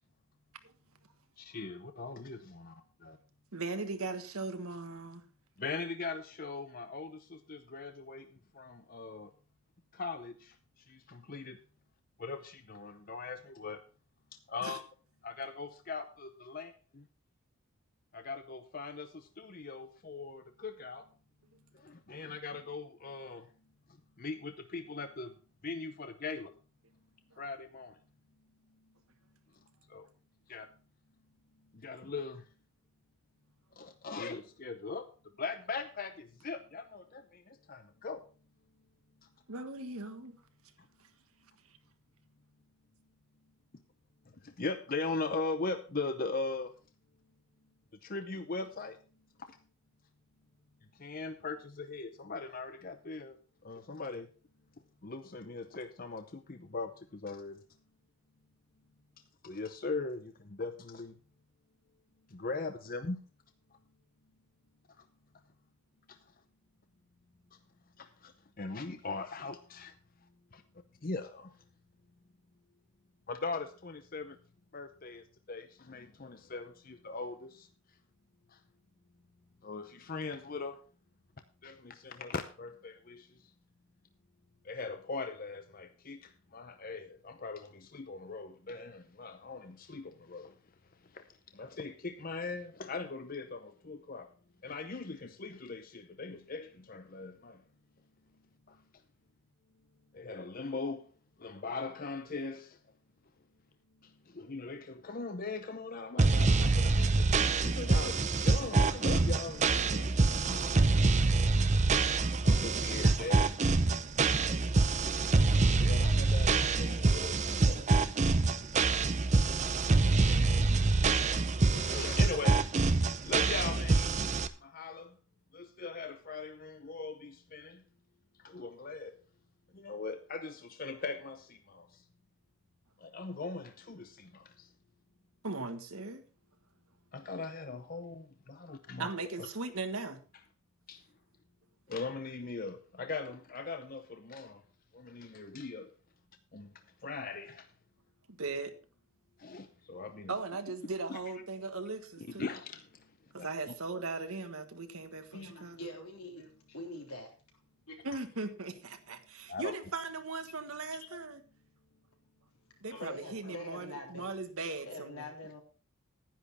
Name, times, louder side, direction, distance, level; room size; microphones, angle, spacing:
voice 1, 1.4-2.7 3.0-3.2 5.6-8.3 8.5-9.3 9.9-10.5 10.9-11.6 12.2-13.8 14.5-14.8 15.2-17.0 18.1-21.0 21.7-23.5 24.2-25.3 25.6-26.5 27.4-27.9 29.9-30.1 30.5-30.7 31.7-32.4 33.8-35.0 35.4-38.2 44.4-46.7 48.0-49.0 49.4-49.5 51.0-53.4 53.6-54.3 55.0-57.6 59.4-61.1 62.3-63.2 66.1-66.2 68.0-69.9 70.5-70.6 71.0-71.5 73.3-74.4 74.7-77.7 78.5-78.6 79.6-80.8 81.6-83.3 84.6-90.6 91.1-91.2 91.5-94.3 94.6-97.6 98.7-98.8 100.1-101.1 101.4-102.8 104.0-110.8 112.4-113.6 115.8-117.9 120.1-120.9 121.7-122.7 122.9-124.3 124.6-125.2 125.5-127.8 128.4-129.1 129.7-132.0 133.0-134.7 137.1-139.1 140.9-141.0 141.9-144.6 144.9-145.9 146.5-146.7 147.0-147.7 149.4-150.3 151.1-151.2 152.4-152.9 153.4-153.5 159.5-159.7 161.1-161.2, left 4 dB, 40° left, 0.7 m, -40 dB
voice 2, 3.5-5.2 14.6-14.8 39.5-40.4 135.4-136.2 139.0-140.2 148.3-148.7 150.3-152.5 153.3-155.8 158.0-161.4 162.8-165.3, right 3 dB, 75° right, 1.5 m, -38 dB
sound 1, 106.2-124.5, right 3 dB, 30° right, 0.6 m, -26 dB
voice 3, 155.3-157.3 157.9-158.0 162.9-164.3 164.8-165.6, left 1 dB, 80° left, 3.6 m, -44 dB
11.0 x 10.5 x 4.1 m
head